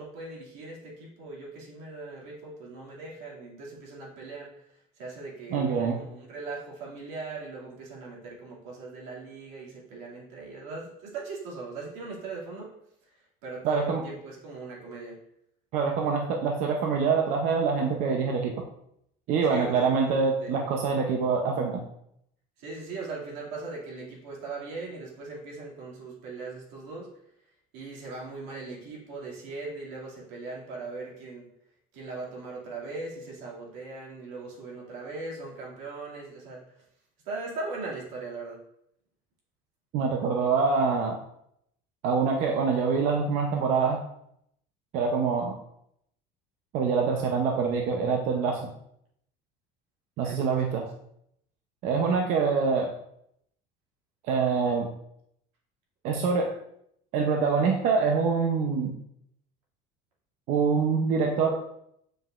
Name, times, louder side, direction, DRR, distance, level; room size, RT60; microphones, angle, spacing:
voice 1, 0.0-4.5 5.0-12.7 13.4-15.2 19.4-20.5 22.6-27.1 27.7-31.4 31.9-36.6 37.3-38.6 50.2-50.8 52.0-52.2, right 3 dB, 85° right, -4 dB, 2.5 m, -39 dB
voice 2, 5.5-6.0 13.6-14.0 15.7-18.5 19.3-21.8 39.9-41.2 42.0-44.0 44.9-45.6 46.7-48.7 50.2-50.8 51.8-52.9 54.2-54.9 56.0-56.5 57.1-59.0 60.5-61.6, right 5 dB, 50° right, 1 dB, 0.7 m, -25 dB
7.5 x 5.1 x 2.5 m, 0.74 s
cardioid pair, 165°, 16 cm